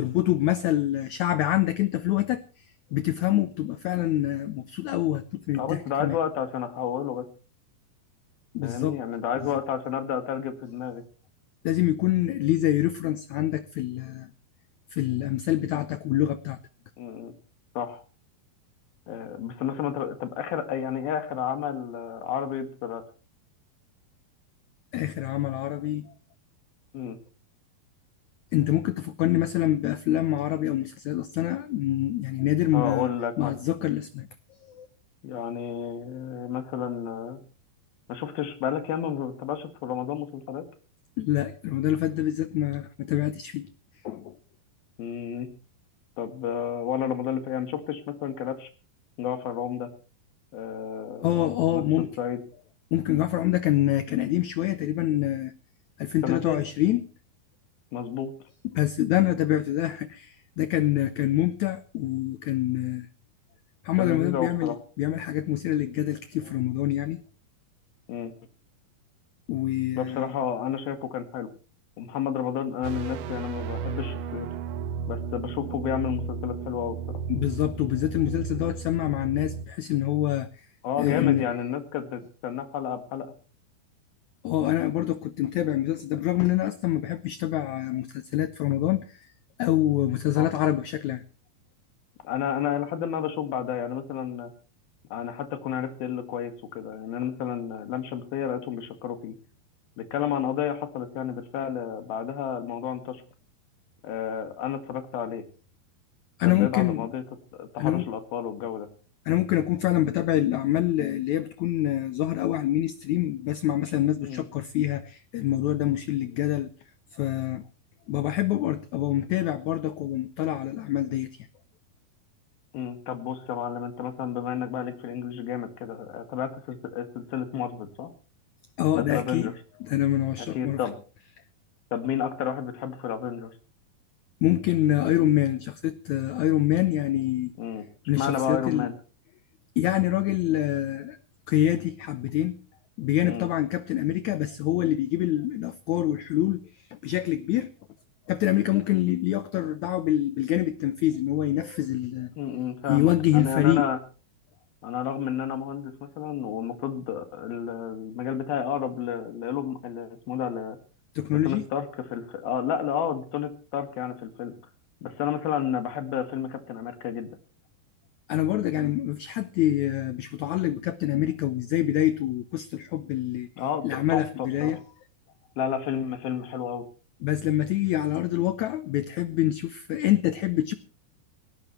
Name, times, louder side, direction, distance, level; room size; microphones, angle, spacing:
voice 1, 0.0-2.6 2.9-6.2 8.5-9.0 9.4-9.6 11.6-14.3 14.9-16.6 24.9-26.1 28.5-33.1 33.4-34.3 34.7-34.9 41.2-43.7 44.0-44.3 51.2-52.1 52.9-55.5 56.0-57.1 58.7-63.1 63.8-67.2 69.5-70.3 77.3-80.5 81.0-81.5 84.4-89.3 89.6-91.2 106.4-107.1 107.8-108.1 109.3-116.7 117.1-117.6 118.1-121.5 128.8-129.5 129.8-130.8 134.4-137.5 138.1-138.9 139.8-141.2 141.5-142.6 143.0-146.6 146.9-147.7 148.3-152.3 152.9-153.9 161.1-161.6 168.3-173.5 173.8-174.8 177.2-180.7, left 14 dB, 90° left, 1.6 m, -26 dB
voice 2, 5.5-7.3 8.6-11.0 17.0-17.3 17.8-18.0 19.1-23.0 26.9-27.2 32.7-33.5 35.2-37.4 38.1-40.7 45.0-45.5 46.2-48.7 49.2-49.9 50.5-52.4 56.2-56.6 57.9-58.3 64.0-64.8 68.1-68.3 70.0-71.5 72.0-74.5 75.1-77.2 80.8-83.3 90.4-90.5 92.2-94.5 95.1-99.4 100.0-103.2 104.0-105.5 106.4-107.2 107.6-108.9 114.2-114.5 122.7-128.1 129.0-129.5 130.6-131.0 131.9-133.5 137.6-137.9 138.2-138.9 143.2-143.5 152.4-154.0 154.8-160.8 161.4-164.6 165.0-167.3 173.6-174.8 175.6-176.9, left 9 dB, 70° left, 3.8 m, -31 dB
sound 1, 72.8-79.7, right 6 dB, 70° right, 2.3 m, -34 dB
19.0 x 18.5 x 3.1 m
omnidirectional pair, 4.5 m